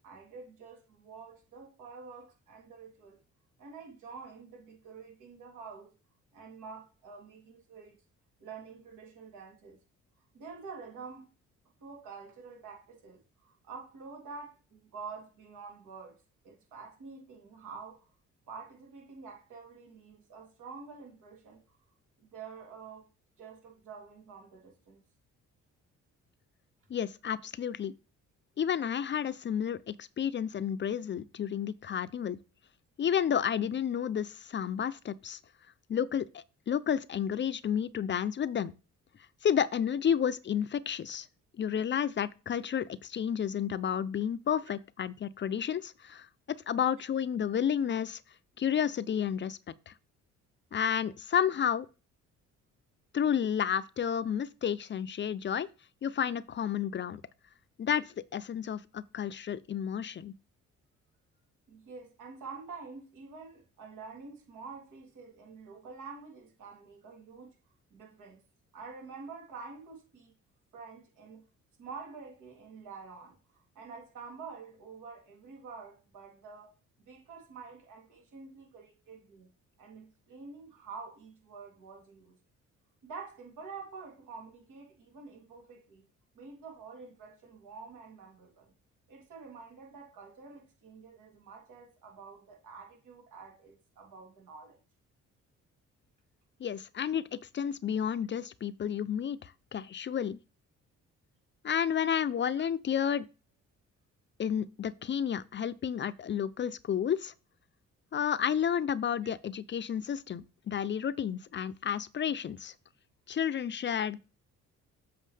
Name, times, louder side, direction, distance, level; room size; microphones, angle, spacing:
voice 1, 0.0-3.2 3.6-5.9 6.3-8.0 8.4-9.8 10.3-11.3 11.8-18.0 18.5-21.6 22.2-23.1 23.4-25.0 44.6-44.7 61.7-67.5 67.9-68.4 68.7-70.3 70.7-71.4 71.8-76.7 77.0-79.5 79.8-82.4 83.0-86.0 86.3-88.7 89.1-94.8 109.2-109.3, right 5 dB, 85° right, 3.0 m, -48 dB
voice 2, 26.9-27.9 28.6-32.4 33.0-35.4 35.9-38.7 39.4-41.3 41.6-48.2 48.6-49.6 49.9-50.0 50.7-51.9 53.1-55.7 56.0-57.2 57.8-60.3 96.6-100.4 101.6-103.3 104.4-107.3 108.1-112.7 113.3-114.2, left 8 dB, 40° left, 0.5 m, -31 dB
7.5 x 5.9 x 3.3 m
cardioid pair, 90°, 30 cm